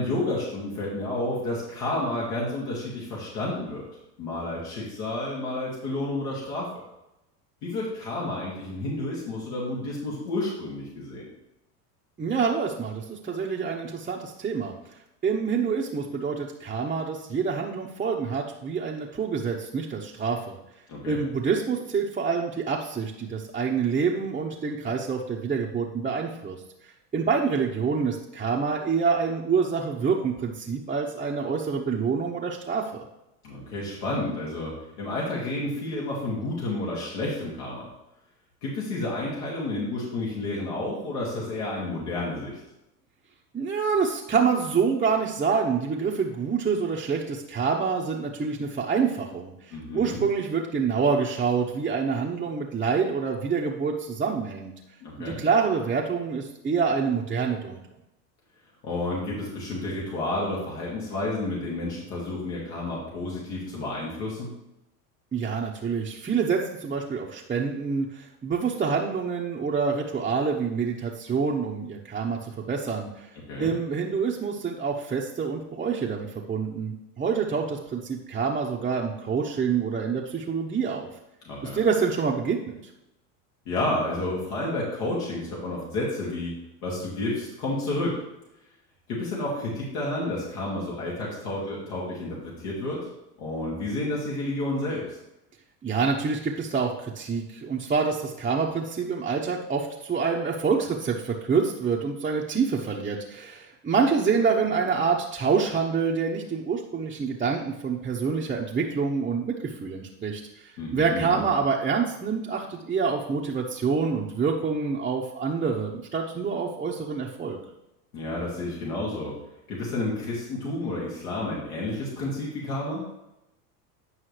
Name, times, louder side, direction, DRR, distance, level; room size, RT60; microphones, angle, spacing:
voice 1, 0.0-3.8 4.2-6.7 7.6-11.3 20.9-21.2 33.4-37.9 38.6-42.6 49.7-50.2 55.0-55.4 58.8-64.5 73.5-73.8 81.4-81.8 83.7-86.5 86.8-88.2 89.1-93.0 93.4-95.2 110.8-111.4 118.1-119.3 119.7-123.0, left 2 dB, 70° left, -5 dB, 2.4 m, -30 dB
voice 2, 12.2-14.7 15.2-20.6 21.1-26.6 27.1-33.0 43.5-54.7 55.2-57.8 65.3-73.3 73.6-81.1 81.7-82.9 95.8-117.6, right 5 dB, 15° right, -4 dB, 0.8 m, -27 dB
9.5 x 5.5 x 3.2 m, 0.89 s
hypercardioid pair, 90°, 46 cm